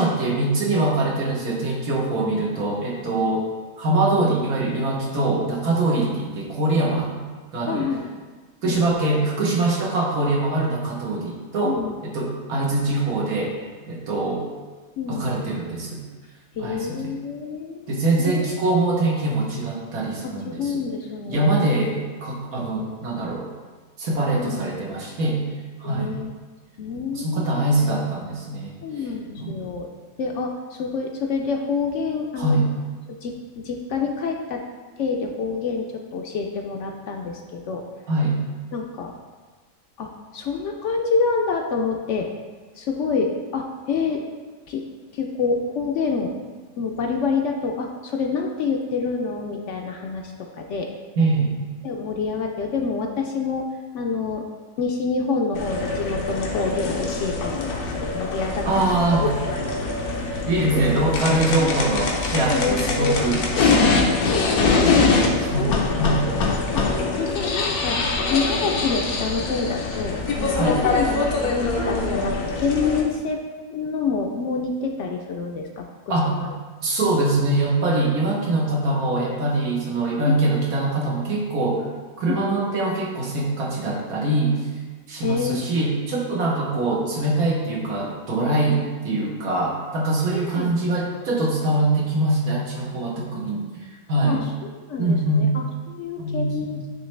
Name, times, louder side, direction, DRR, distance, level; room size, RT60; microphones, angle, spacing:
voice 1, 0.0-3.5 3.8-7.1 7.5-7.9 8.6-13.5 13.9-14.5 15.1-16.0 16.6-17.1 17.9-20.8 21.3-21.9 22.2-23.5 24.0-25.4 25.8-26.1 27.1-28.7 29.4-29.6 32.4-32.6 38.1-38.4 51.2-51.5 58.7-59.3 60.3-63.8 65.4-66.2 70.5-70.8 76.1-76.3 76.8-81.9 82.2-84.7 85.1-94.4 95.0-95.5 96.2-96.9, right 2 dB, 80° right, -2 dB, 1.5 m, -23 dB
voice 2, 7.7-8.2 8.6-9.0 11.6-12.0 15.0-15.3 16.5-17.9 18.2-18.5 20.4-21.5 24.3-24.6 25.8-26.3 26.8-27.6 28.8-29.9 30.2-32.6 33.1-34.6 35.0-37.9 38.7-39.1 40.0-42.3 42.7-44.2 44.7-44.9 45.1-46.3 46.8-50.9 51.8-54.5 54.8-58.7 59.2-59.6 60.7-60.8 62.5-63.2 63.9-66.2 66.7-73.4 73.7-75.9 76.3-76.6 80.3-80.4 82.3-82.4 85.2-85.7 90.3-90.9 94.2-94.4 94.9-96.9, left 4 dB, 65° left, 2 dB, 0.8 m, -27 dB
sound 1, 55.5-73.0, left 3 dB, 90° left, 1.3 m, -23 dB
9.2 x 3.2 x 3.2 m, 1.4 s
omnidirectional pair, 1.5 m